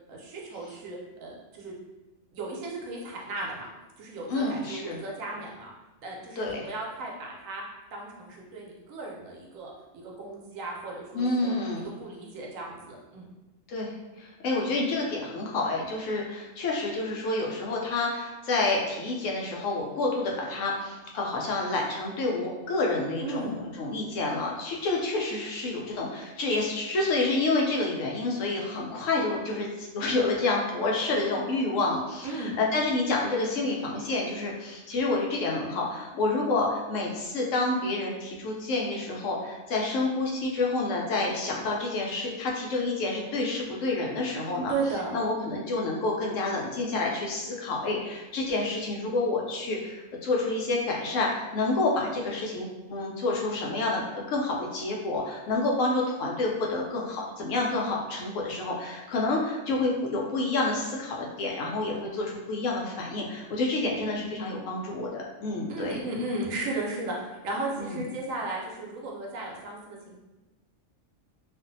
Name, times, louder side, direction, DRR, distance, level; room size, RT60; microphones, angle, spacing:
voice 1, 0.1-1.7 2.3-3.7 4.0-5.7 6.0-7.6 7.9-11.5 12.0-13.3 23.2-23.6 32.2-32.6 44.7-45.2 65.7-67.2 67.4-70.1, right 2 dB, 80° right, -2 dB, 1.0 m, -35 dB
voice 2, 4.3-5.0 6.4-6.7 11.1-11.9 13.7-44.7 45.1-66.0 67.8-68.0, left 2 dB, 75° left, -2 dB, 0.9 m, -29 dB
2.5 x 2.4 x 2.6 m, 1.1 s
omnidirectional pair, 1.4 m